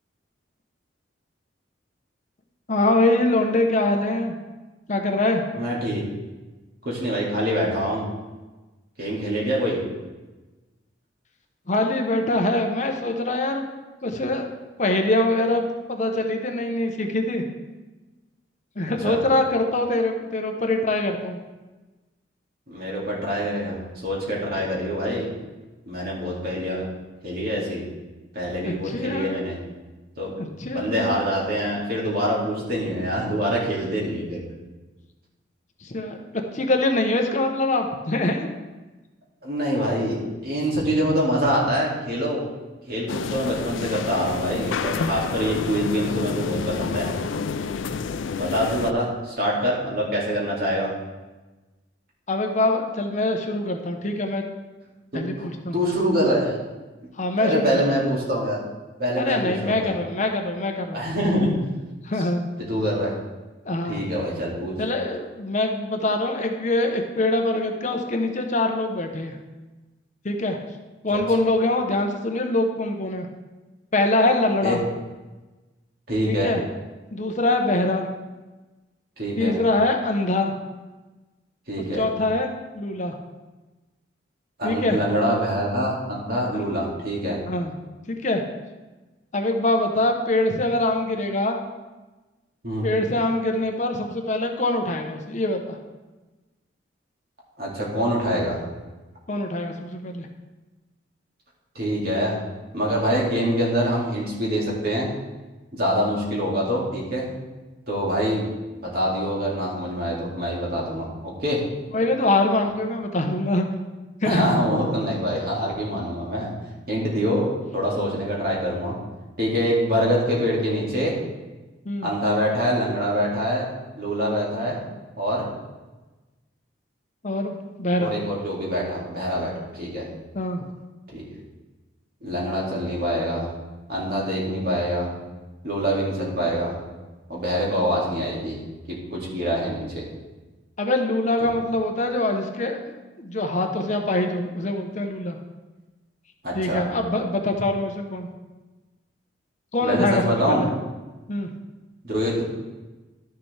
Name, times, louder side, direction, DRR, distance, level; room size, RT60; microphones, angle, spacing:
voice 1, 2.7-4.3 4.9-5.4 11.7-13.6 14.0-14.5 14.8-17.4 18.8-21.4 28.6-29.4 30.4-31.1 35.8-36.2 36.5-38.5 52.3-54.5 55.1-55.8 57.2-58.0 59.2-61.0 62.0-62.4 63.6-64.0 64.8-69.3 70.2-70.6 71.0-73.3 73.9-74.8 76.3-76.6 77.1-78.1 79.4-80.5 81.8-83.1 84.6-85.0 86.5-86.7 87.5-87.7 88.1-88.4 89.3-91.6 92.8-95.8 99.3-100.3 111.9-113.7 114.2-114.6 121.8-122.1 127.2-128.1 130.3-130.6 140.8-142.8 143.2-145.4 146.5-148.3 149.7-150.7 151.3-151.5, left 2 dB, 40° left, 3 dB, 0.8 m, -24 dB
voice 2, 5.5-6.0 6.8-8.1 9.0-9.8 19.0-19.2 22.7-25.4 25.9-26.9 27.2-27.8 28.3-29.6 30.2-30.3 30.7-34.4 39.4-42.5 42.9-47.1 48.3-50.9 55.1-56.6 57.4-58.6 59.0-59.9 60.9-61.5 62.6-63.1 63.9-64.7 74.6-74.8 76.1-76.5 79.2-79.6 81.7-82.1 84.6-87.4 92.6-92.9 97.6-98.6 101.7-102.4 102.7-105.1 105.7-107.2 107.9-108.4 108.8-111.6 114.2-116.5 116.9-119.0 119.4-121.1 122.0-123.7 124.0-124.8 125.2-125.5 128.0-130.1 131.1-131.2 132.2-133.5 133.9-135.1 135.6-136.7 137.3-138.6 138.9-140.1 141.4-141.5 146.4-146.8 149.8-150.6 152.0-152.4, equal, 55° right, -4 dB, 2.4 m, -25 dB
sound 1, 43.1-48.9, left 5 dB, 80° left, 0.4 m, -29 dB
12.0 x 6.7 x 3.4 m, 1.2 s
head